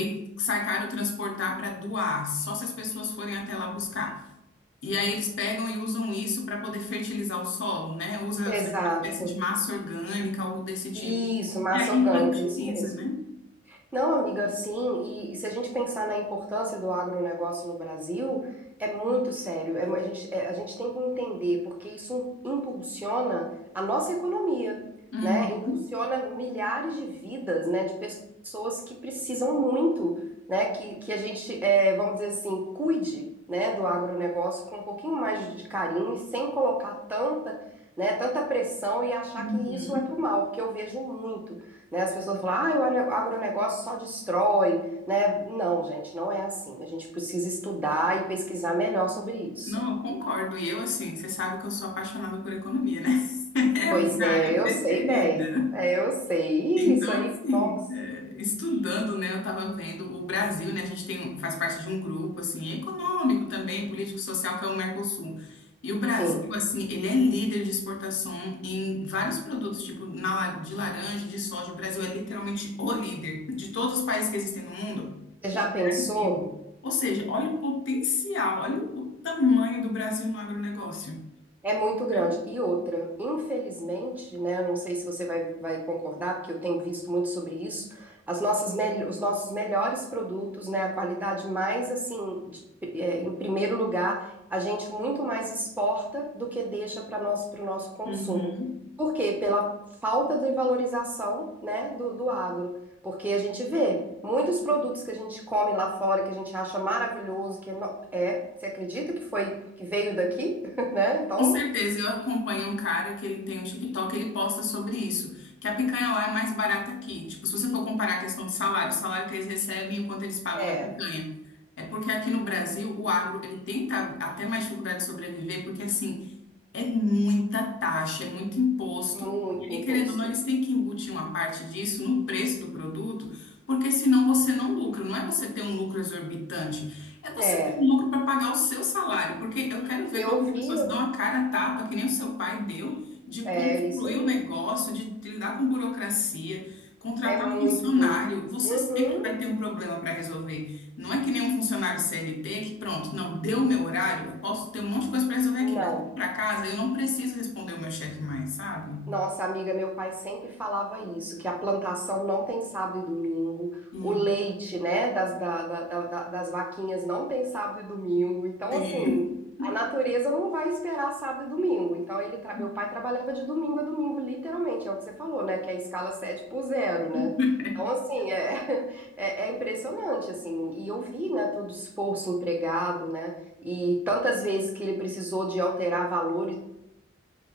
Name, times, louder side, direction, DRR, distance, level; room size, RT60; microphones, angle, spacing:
voice 1, 0.0-4.3 4.8-8.6 9.0-11.1 11.7-13.2 25.1-25.8 39.4-40.1 49.7-55.7 56.8-65.6 65.8-75.1 75.5-76.4 76.8-81.2 82.1-82.3 98.0-98.8 111.4-121.3 121.8-126.3 126.7-155.9 156.2-159.1 163.9-164.2 168.7-169.2 169.6-169.7 172.6-172.7 177.1-177.8, left 3 dB, 80° left, 2 dB, 0.5 m, -29 dB
voice 2, 8.5-9.3 10.9-12.9 13.7-18.5 18.8-23.5 23.7-24.8 25.2-28.2 28.4-30.2 30.5-37.6 38.0-41.6 41.9-49.7 53.9-55.4 55.7-57.7 66.2-66.4 75.4-76.4 81.6-94.2 94.5-98.5 99.0-99.7 100.0-102.7 103.0-111.6 120.5-120.9 129.1-130.1 137.4-137.8 140.1-140.9 143.4-144.3 147.2-148.1 148.6-149.3 155.6-156.1 159.1-169.3 169.6-177.3 177.8-183.3 183.6-186.5, right 1 dB, 10° right, 0 dB, 0.4 m, -29 dB
2.7 x 2.2 x 2.8 m, 0.84 s
head